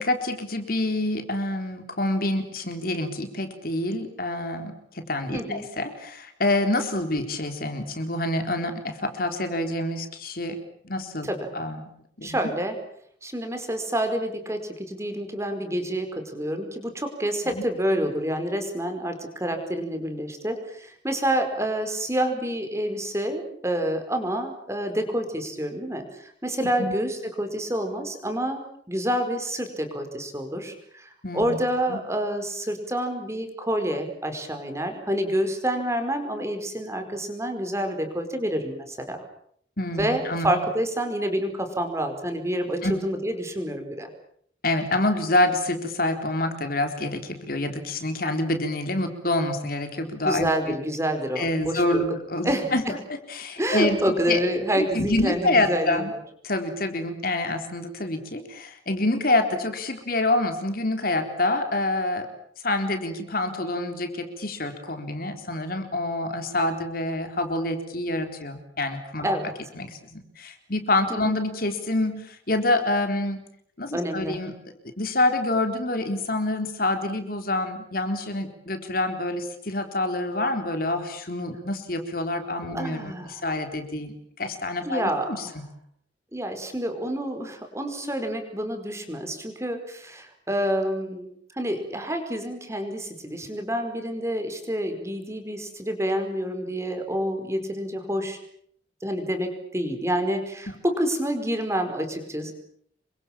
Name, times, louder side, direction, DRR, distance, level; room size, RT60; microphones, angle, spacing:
voice 1, 0.0-10.6 10.8-11.3 11.5-11.9 12.2-12.5 17.5-17.6 26.8-26.9 31.2-31.6 31.9-32.0 39.8-40.5 42.8-43.0 44.6-50.8 51.4-52.8 53.1-54.0 54.3-54.4 54.7-56.1 56.4-62.3 62.6-69.3 69.8-73.4 73.8-74.5 75.0-85.1 85.4-85.7, left 2 dB, 50° left, 6 dB, 3.9 m, -27 dB
voice 2, 5.3-5.7 11.2-11.5 12.2-12.8 13.2-39.2 39.9-44.1 50.2-52.0 52.4-52.8 53.6-56.0 69.2-69.5 71.1-71.4 73.9-74.4 82.7-83.4 84.8-85.5 86.3-91.3 91.6-98.4 99.0-102.5, right 1 dB, 15° right, 6 dB, 4.8 m, -28 dB
28.0 x 24.0 x 7.4 m, 0.65 s
head